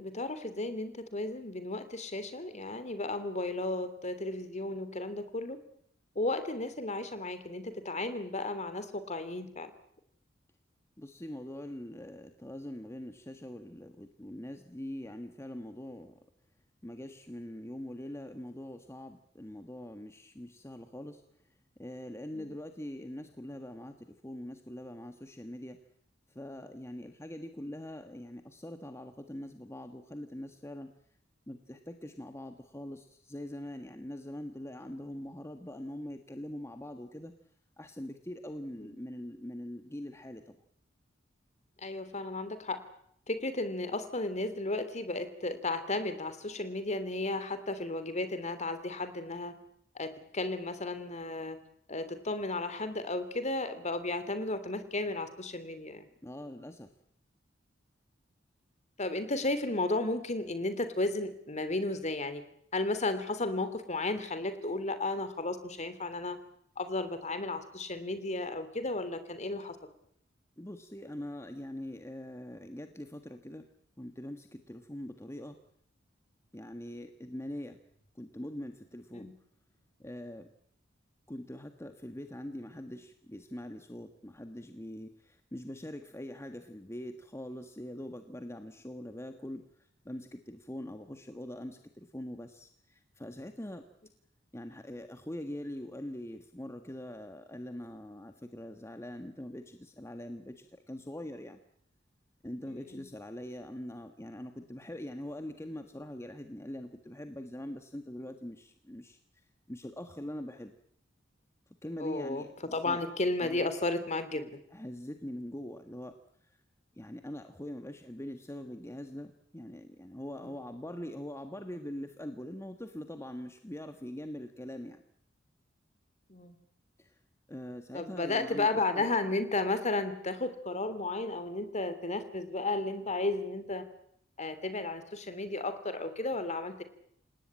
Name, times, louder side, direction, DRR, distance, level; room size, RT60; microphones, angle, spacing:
voice 1, 0.0-5.6 6.1-9.7 22.3-22.5 38.8-38.9 41.8-42.8 43.3-49.5 49.9-51.6 51.9-56.1 59.0-62.4 62.7-66.4 66.8-69.8 79.1-79.3 102.7-103.0 112.0-112.4 112.7-114.6 120.4-120.5 126.3-126.6 127.9-133.8 134.4-136.8, left 2 dB, 40° left, 11 dB, 3.1 m, -34 dB
voice 2, 11.0-16.1 16.8-21.2 21.8-25.8 26.3-30.9 31.5-37.3 37.8-40.6 56.2-56.9 70.6-73.7 74.0-75.6 76.5-77.8 78.1-79.3 80.0-80.5 81.3-89.6 90.0-93.8 94.5-101.6 102.4-109.2 109.7-110.7 111.8-113.0 113.4-113.6 114.7-116.1 116.4-116.6 116.9-125.0 127.0-127.1 127.5-129.1, left 1 dB, 15° left, 7 dB, 1.5 m, -43 dB
28.5 x 18.5 x 9.0 m, 0.68 s
head